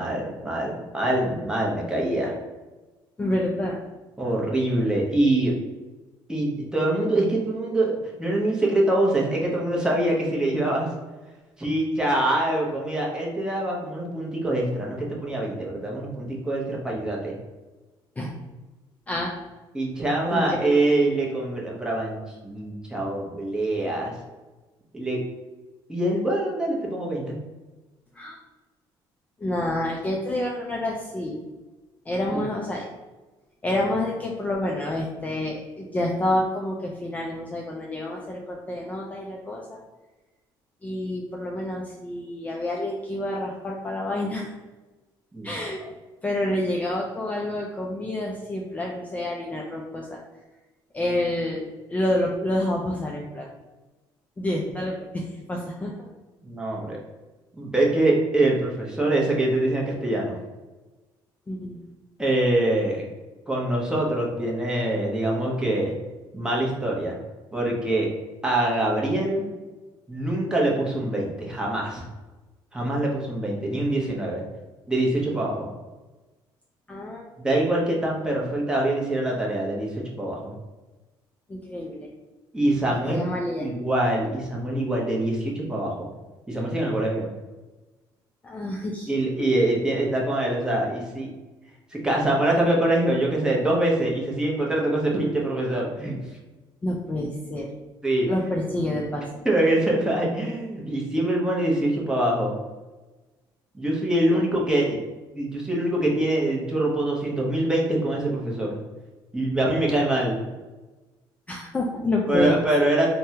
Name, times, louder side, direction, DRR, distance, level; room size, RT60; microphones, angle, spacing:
voice 1, 0.0-2.3 4.2-5.5 6.3-10.9 11.6-17.3 19.7-24.1 24.9-25.2 25.9-27.4 32.3-32.4 45.3-45.7 56.4-57.0 57.5-60.3 62.2-63.1 63.5-65.9 66.3-67.2 67.5-68.1 68.4-69.5 70.1-72.0 72.7-74.4 74.9-75.7 77.4-80.5 82.5-83.3 83.6-86.1 86.5-87.3 89.1-91.3 91.9-96.1 98.0-98.3 99.4-102.5 103.7-105.0 105.3-108.8 109.3-110.4 112.3-113.1, right 1 dB, 10° right, -3 dB, 0.8 m, -24 dB
voice 2, 3.2-3.8 18.2-18.3 19.1-19.3 20.3-20.8 28.2-28.4 29.4-31.4 32.1-32.9 33.6-39.8 40.8-44.5 45.4-45.8 46.2-50.2 50.9-53.5 54.4-56.1 61.5-61.8 76.9-77.3 81.5-82.1 83.1-83.7 88.4-89.1 96.8-97.7 98.3-99.3 104.3-104.4 111.5-112.6, left 1 dB, 15° left, -2 dB, 0.4 m, -28 dB
3.4 x 2.1 x 2.8 m, 1.2 s
cardioid pair, 115°, 9 cm